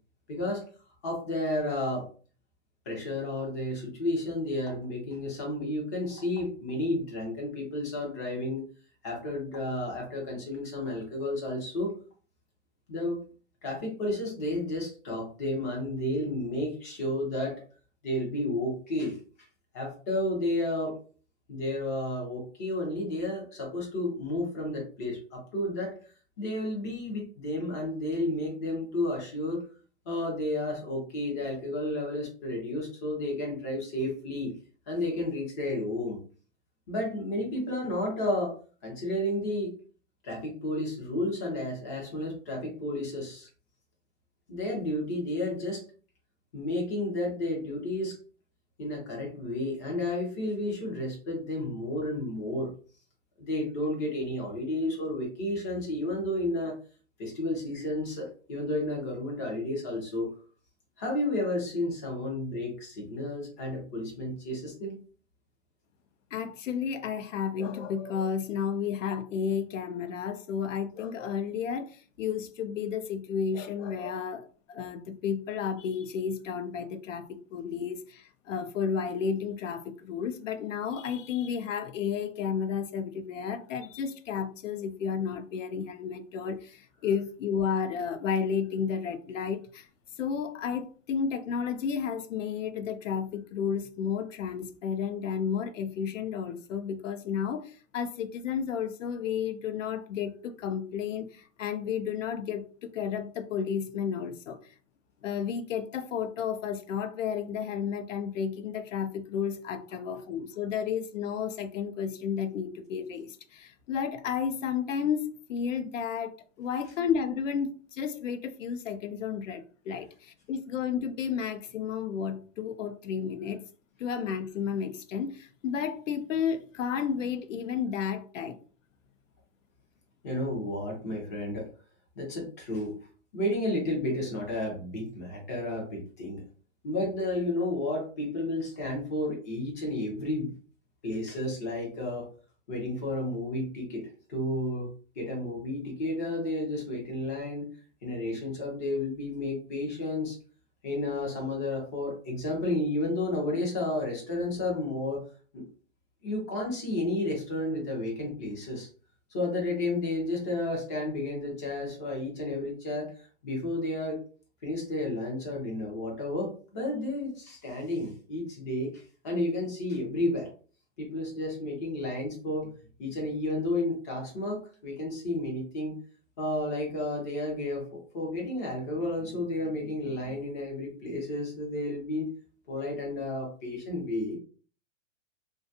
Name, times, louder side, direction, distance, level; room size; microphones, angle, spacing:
voice 1, 0.3-0.6 1.0-2.1 2.9-8.6 9.0-11.9 12.9-13.2 13.6-17.6 18.0-19.2 19.7-21.0 21.5-26.0 26.4-29.6 30.1-34.5 34.9-36.2 36.9-38.6 38.8-39.7 40.2-43.5 44.5-45.8 46.5-48.2 48.8-52.7 53.4-56.8 57.2-60.3 61.0-65.0 130.2-131.7 132.2-132.9 133.3-136.4 136.8-140.5 141.0-142.3 142.7-144.9 145.2-147.7 148.0-150.4 150.8-155.2 155.5-155.6 156.2-158.9 159.3-164.2 164.6-170.5 171.0-172.7 173.0-176.0 176.4-182.3 182.7-184.4, left 1 dB, 15° left, 0.3 m, -32 dB
voice 2, 66.3-89.9 90.2-104.7 105.2-123.6 124.0-128.6, left 7 dB, 85° left, 0.5 m, -32 dB
2.6 x 2.3 x 2.5 m
hypercardioid pair, 155°, 37 cm